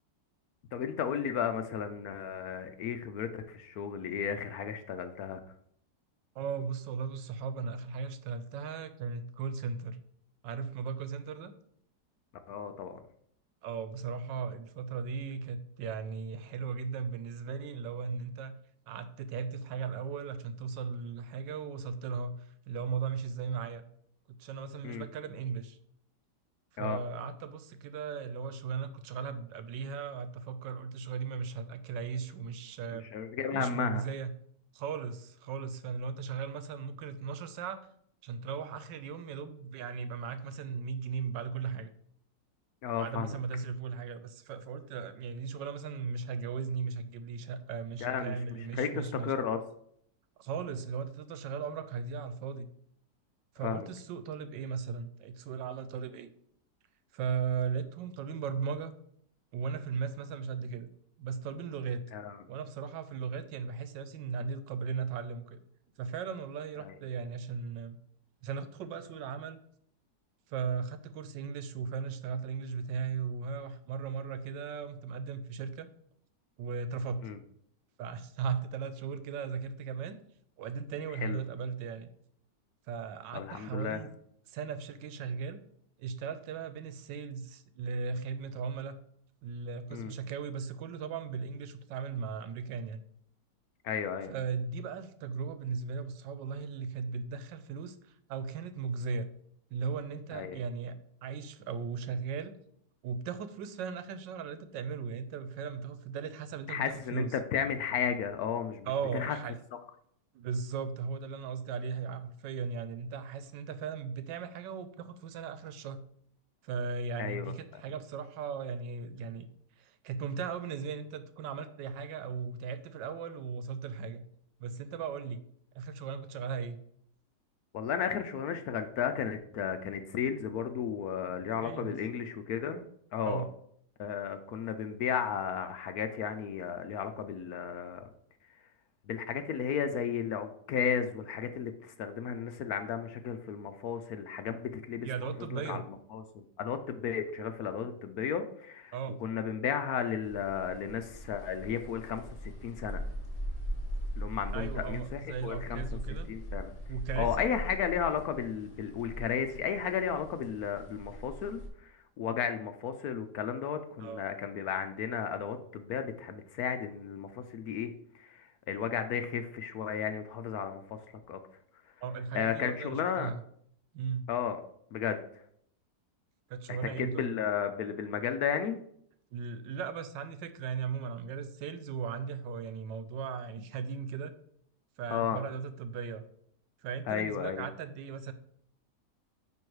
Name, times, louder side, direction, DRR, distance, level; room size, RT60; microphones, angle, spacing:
voice 1, 0.7-5.4 12.5-13.0 24.8-25.0 26.8-27.0 33.1-34.0 42.8-43.4 48.0-48.3 48.7-49.6 53.6-53.9 62.1-62.4 66.9-67.0 77.2-77.4 81.2-81.4 83.3-84.0 89.9-90.1 93.8-94.3 100.3-100.6 106.7-109.4 117.2-117.5 127.7-133.4 134.0-138.1 139.1-145.1 145.5-145.8 146.1-148.9 149.2-153.0 154.1-155.8 156.3-156.7 157.2-161.9 162.2-171.0 171.3-171.4 172.3-173.3 174.3-174.6 174.9-175.2 176.7-178.8 185.1-185.4 187.1-187.7, left 7 dB, 70° left, 8 dB, 0.9 m, -34 dB
voice 2, 6.4-10.0 10.4-11.5 13.6-18.5 18.9-23.8 24.4-25.8 26.7-33.1 33.5-34.3 34.7-37.8 38.2-41.9 43.0-49.3 50.4-52.7 53.5-56.3 57.1-58.9 59.5-60.9 61.2-62.0 62.5-65.6 66.0-68.0 68.4-69.6 70.5-75.9 76.6-77.2 78.0-80.2 80.6-82.1 82.9-84.1 84.5-85.6 86.0-89.0 89.4-93.0 94.3-99.3 99.7-102.5 103.0-107.3 108.9-109.6 110.3-116.0 116.6-119.5 119.8-124.2 124.6-125.4 125.7-126.8 131.6-132.0 133.2-133.5 145.0-145.8 148.9-149.2 154.5-156.3 156.9-157.5 164.0-164.2 172.0-173.4 173.9-174.3 176.5-177.3 179.3-184.3 185.0-186.2 186.8-188.3, right 6 dB, 85° right, 11 dB, 1.3 m, -37 dB
sound 1, 150.2-161.7, equal, 35° left, 1.2 m, -40 dB
9.1 x 3.1 x 4.6 m, 0.67 s
omnidirectional pair, 1.9 m